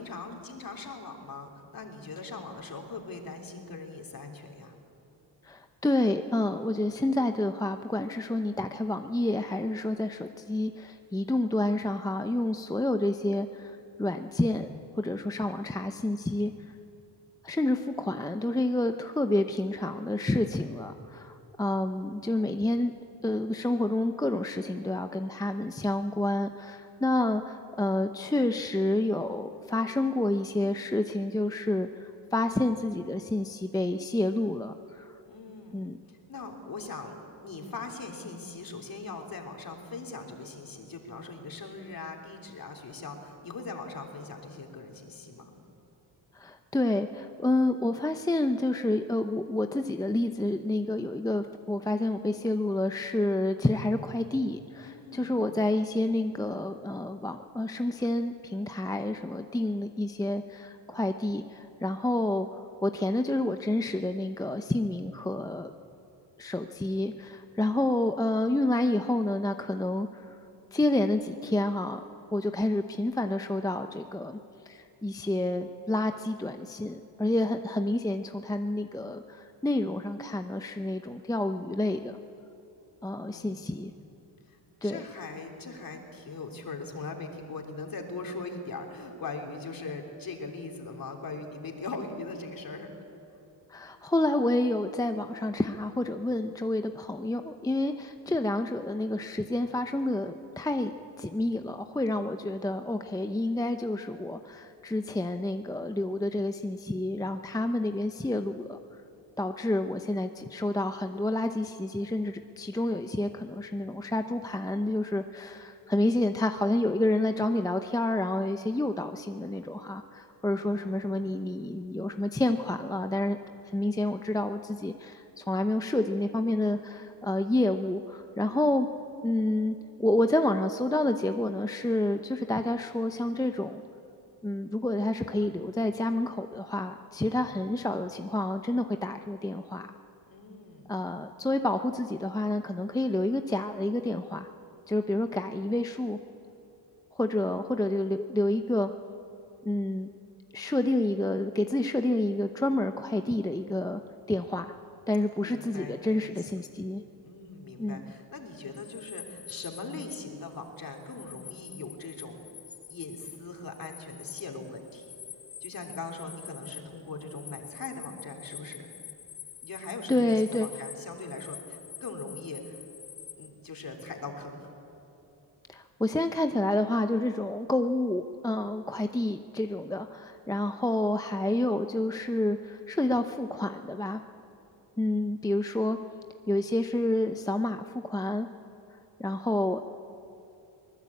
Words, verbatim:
平常经常上网吗？那你觉得上网的时候会不会担心个人隐私安全呀？对，嗯，我觉得现在的话，不管是说你打开网页，还是说在手机移动端上哈，用所有这些软件，或者说上网查信息，甚至付款，都是一个特别平常的事情了。嗯，就是每天呃生活中各种事情都要跟他们相关。那呃确实有发生过一些事情，就是发现自己的信息被泄露了。嗯，嗯。那我想你发现信息，首先要在网上分享这个信息，就比方说你的生日啊、地址啊、学校，你会在网上分享这些个人信息吗？对，嗯，我发现就是呃，我我自己的例子，那个有一个，我发现我被泄露了是，其实还是快递，就是我在一些那个呃网呃生鲜平台什么订了一些快递，然后我填的就是我真实的那个姓名和手机，然后呃运来以后呢，那可能接连的几天哈，我就开始频繁的收到这个一些垃圾短信，而且很很明显，从它那个内容上看呢，是那种钓鱼类的呃信息。这对，还这还挺有趣儿的，从来没听过。你能再多说一点儿关于就是这个例子的吗？关于你被钓鱼的这个事儿？后来我也有在网上查或者问周围的朋友，因为这两者的那个时间发生的太紧密了，会让我觉得 OK，应该就是我之前那个留的这个信息，然后他们那边泄露了，导致我现在收到很多垃圾信息，甚至其中有一些可能是那种杀猪盘，就是很明显他好像有一个人来找你聊天儿，然后有一些诱导性的那种哈。或者说什么什么你你你有什么欠款了，但是很明显我知道我自己从来没有涉及那方面的呃业务，然后嗯，我我在网上搜到的结果呢是，就是大家说像这种，嗯，如果它是可以留在家门口的话，其实它很少有情况真的会打这个电话。嗯。呃，作为保护自己的话呢，可能可以留一个假的一个电话，就是比如说改一位数，或者或者就留留一个，嗯，设定一个给自己设定一个专门快递的一个电话，但是不是自己的明白你真实的的意思。信息。嗯，明白。嗯。那你觉得就是什么类型的网站更容易有这种隐私和安全的泄露问题？就像你刚刚说，你可能是通过这种买菜的网站，是不是？你觉得还有什么类对对，型的网站相对来说更容易，嗯，就是踩到坑？我现在看起来的话，就是这种购物，嗯，快递这种的，然后还有就是涉及到付款的吧，嗯，比如说有一些是扫码付款，然后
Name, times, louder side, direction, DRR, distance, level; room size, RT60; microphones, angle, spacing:
voice 1, 0.0-4.7 35.2-45.5 54.8-55.4 83.3-83.6 84.5-92.9 120.5-121.3 140.3-140.9 155.4-156.4 157.2-162.5 162.9-165.2 165.6-168.9 169.6-172.8 173.4-174.6, left 3 dB, 45° left, 3 dB, 3.4 m, -40 dB
voice 2, 5.4-14.7 15.0-16.5 17.4-22.9 23.2-35.1 35.7-36.0 46.3-65.7 66.4-70.4 70.7-72.0 72.3-74.4 74.7-82.2 83.0-83.9 84.8-85.1 93.7-108.8 109.4-123.4 123.6-128.9 129.2-133.8 134.4-139.9 140.9-144.5 144.9-146.2 147.1-148.9 149.6-150.1 150.5-154.0 154.3-154.8 155.1-157.0 157.8-158.1 170.1-170.7 175.7-184.2 185.0-186.0 186.5-188.5 189.2-189.8, left 1 dB, 10° left, 7 dB, 0.7 m, -29 dB
sound 1, 158.7-160.2 160.5-163.4 163.7-173.5, left 10 dB, 30° left, 1.3 m, -46 dB
24.0 x 19.5 x 8.5 m, 2.9 s
cardioid pair, 110°, 46 cm